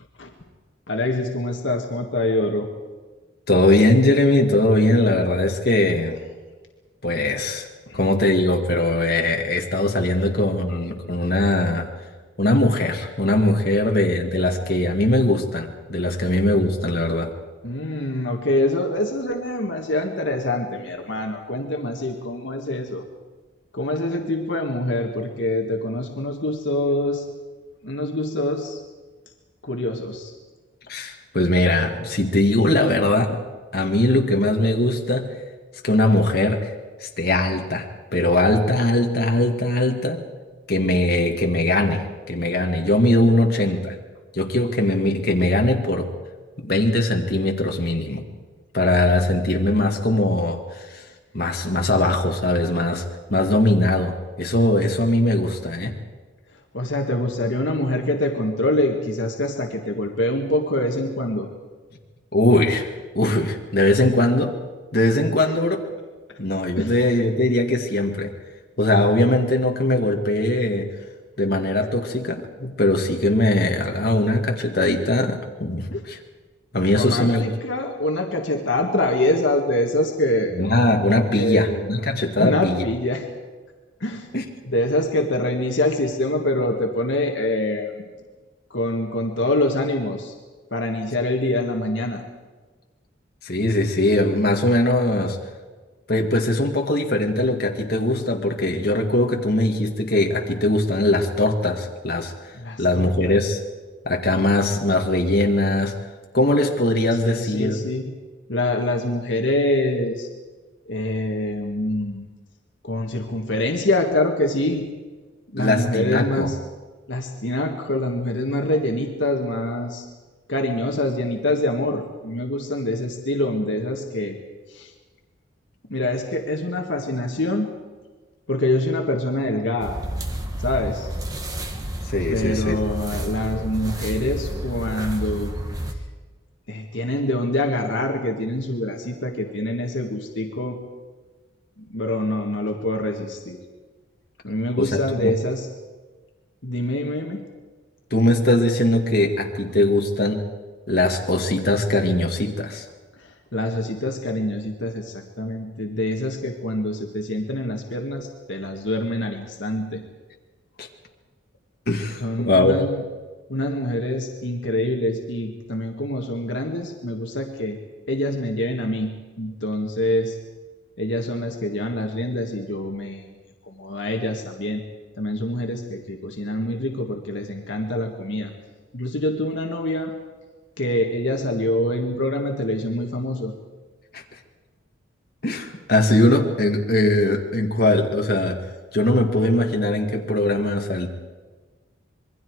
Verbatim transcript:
Alexis, ¿cómo estás? ¿Cómo te ha ido, bro? Todo bien, Jeremy, todo bien. La verdad es que, pues, ¿cómo te digo? Pero eh, he estado saliendo con, con una, una mujer, una mujer de, de las que a mí me gustan, de las que a mí me gustan, la verdad. Mm, ok, eso, eso suena demasiado interesante, mi hermano. Cuénteme así, ¿cómo es eso? ¿Cómo es ese tipo de mujer? Porque te conozco unos gustos, unos gustos curiosos. Pues mira, si te digo la verdad, a mí lo que más me gusta es que una mujer esté alta, pero alta, alta, alta, alta, que me, que me gane, que me gane. Yo mido un ochenta. Yo quiero que me, mi- que me gane por veinte centímetros mínimo, para sentirme más como, más, más abajo, ¿sabes? Más, más dominado. Eso, eso a mí me gusta, ¿eh? O sea, ¿te gustaría una mujer que te controle, quizás que hasta que te golpee un poco de vez en cuando? Uy, uy, de vez en cuando, de vez en cuando, bro. No, yo te, yo te diría que siempre. O sea, obviamente no que me golpee de manera tóxica, pero sí que me haga una cachetadita. A mí eso ¿Cómo sí me gusta. aplica una cachetada traviesa de esas que, Una, una pilla, una que, cachetada una pilla. pilla? De esas que te reinicia el sistema, pero te pone eh, con, con todos los ánimos para iniciar el día en la mañana. Sí, sí, sí, más o menos, pues, pues es un poco diferente a lo que a ti te gusta, porque yo recuerdo que tú me dijiste que a ti te gustaban las tortas, las, Las las tortas. mujeres acá más, más rellenas. ¿Cómo les podrías Sí, sí, decir? sí. La- las mujeres eh, con circunferencia, claro que sí. Las Las mujeres tinaco. más, las tinacos, las mujeres más rellenitas, más cariñosas, llenitas de amor. A mí me gustan de ese estilo, de esas que mira, es que es una fascinación porque yo soy una persona delgada, ¿sabes? Sí, sí, sí. Pero las mujeres cuando eh, tienen de dónde agarrar, que tienen su grasita, que tienen ese gustico, bro, no, no lo puedo resistir. A mí me O sea, gustan de tú, esas, dime, dime, dime. tú me estás diciendo que a ti te gustan las ositas cariñositas. Las ositas cariñositas, exactamente, de esas que cuando se te sienten en las piernas, te las duermen al instante. Son unas, Wow. unas mujeres increíbles y también como son grandes, me gusta que ellas me lleven a mí. Entonces, ellas son las que llevan las riendas y yo me acomodo a ellas también. También son mujeres que, que cocinan muy rico porque les encanta la comida. Incluso yo tuve una novia que ella salió en un programa de televisión muy famoso. Así uno, ¿en, eh, ¿en cuál? O sea, yo no me puedo imaginar en qué programa sal.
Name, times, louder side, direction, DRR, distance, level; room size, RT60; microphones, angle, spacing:
voice 1, 0.9-2.7 7.9-8.0 17.6-23.0 23.7-27.2 27.8-28.8 29.6-30.3 56.7-61.5 65.4-65.5 66.8-67.0 75.9-76.0 76.9-80.5 81.3-81.9 82.4-83.3 84.0-84.3 84.7-88.0 88.7-90.3 90.7-92.2 102.6-103.3 107.2-108.2 108.5-110.3 110.9-112.3 112.8-114.9 115.5-116.6 117.1-120.1 120.5-124.4 124.7-124.9 125.9-127.7 128.5-130.0 130.6-131.1 132.3-135.5 136.7-140.8 141.8-143.6 144.4-145.7 146.6-147.4 153.2-160.0 162.2-163.0 163.5-167.8 168.1-170.4 171.0-173.3 173.7-174.8 175.2-178.5 178.9-180.1 180.8-183.5, left 1 dB, 70° left, 2 dB, 1.8 m, -25 dB
voice 2, 3.5-6.2 7.0-7.7 7.9-11.9 12.4-17.3 30.9-33.4 33.7-35.3 35.8-36.7 37.0-37.9 38.1-40.2 40.7-43.9 44.3-46.1 46.6-48.2 48.7-50.6 50.9-51.0 51.3-53.0 53.3-55.9 62.3-62.9 63.1-64.5 64.9-65.8 66.4-68.3 68.8-70.9 71.4-76.2 76.7-77.4 80.5-82.8 84.3-84.4 93.4-95.4 96.1-102.3 102.8-103.6 104.1-105.9 106.3-107.8 115.6-116.5 132.1-132.8 133.1-133.2 144.8-144.9 145.2-145.3 148.1-150.4 150.9-152.8 160.8-160.9 161.9-162.9 184.1-184.2 185.4-188.6 188.9-191.1, left 1 dB, 50° left, 2 dB, 2.1 m, -20 dB
sound 1, 129.8-135.9, right 1 dB, 20° right, 1.6 m, -30 dB
26.5 x 21.5 x 4.8 m, 1.3 s
head